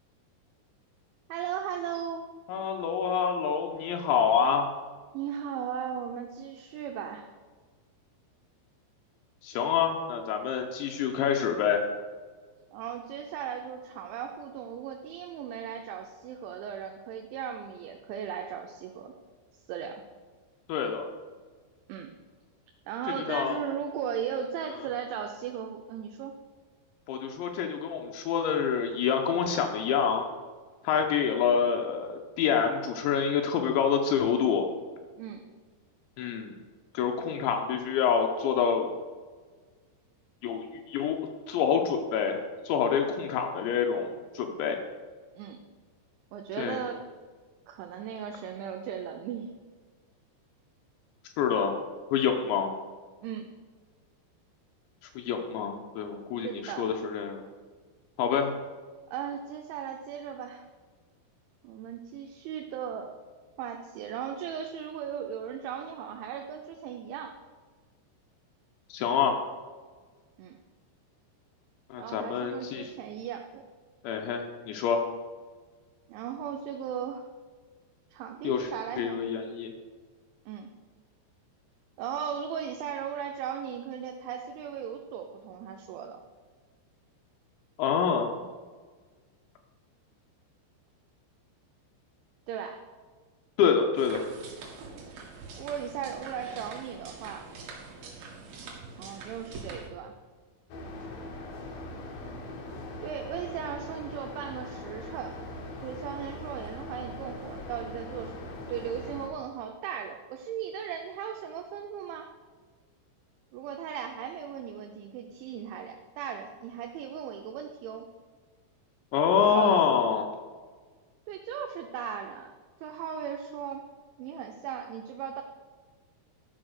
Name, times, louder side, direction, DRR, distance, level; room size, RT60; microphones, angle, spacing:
voice 1, 1.3-2.3 5.1-7.3 12.7-19.1 19.7-20.0 21.9-22.1 22.9-26.3 35.2-35.4 45.4-45.6 46.3-47.0 47.7-49.5 53.2-53.5 56.4-56.9 59.1-60.6 61.6-63.1 63.6-67.3 70.4-70.6 72.0-73.6 76.1-77.2 78.1-79.2 80.5-80.7 82.0-86.2 92.5-92.8 95.6-97.4 99.0-100.1 103.0-105.3 105.8-112.3 113.5-118.1 119.4-120.0 121.3-122.5 122.8-123.8 124.2-125.4, right 8 dB, 85° right, 3 dB, 3.1 m, -37 dB
voice 2, 2.5-4.7 9.4-11.8 20.7-21.1 23.2-23.6 27.1-30.3 30.8-34.7 36.2-36.5 36.9-38.9 40.4-41.2 41.5-42.4 42.7-44.8 46.6-46.8 51.4-51.8 52.1-52.7 55.2-57.4 58.2-58.5 68.9-69.4 71.9-72.9 74.0-75.0 78.4-78.7 79.0-79.7 87.8-88.3 93.6-94.2 119.1-120.3, left 7 dB, 85° left, 3 dB, 3.0 m, -27 dB
sound 1, 94.0-99.9, right 4 dB, 60° right, 3.1 m, -44 dB
sound 2, 100.7-109.3, left 1 dB, 70° left, 2.4 m, -41 dB
12.5 x 5.3 x 6.4 m, 1.5 s
omnidirectional pair, 5.3 m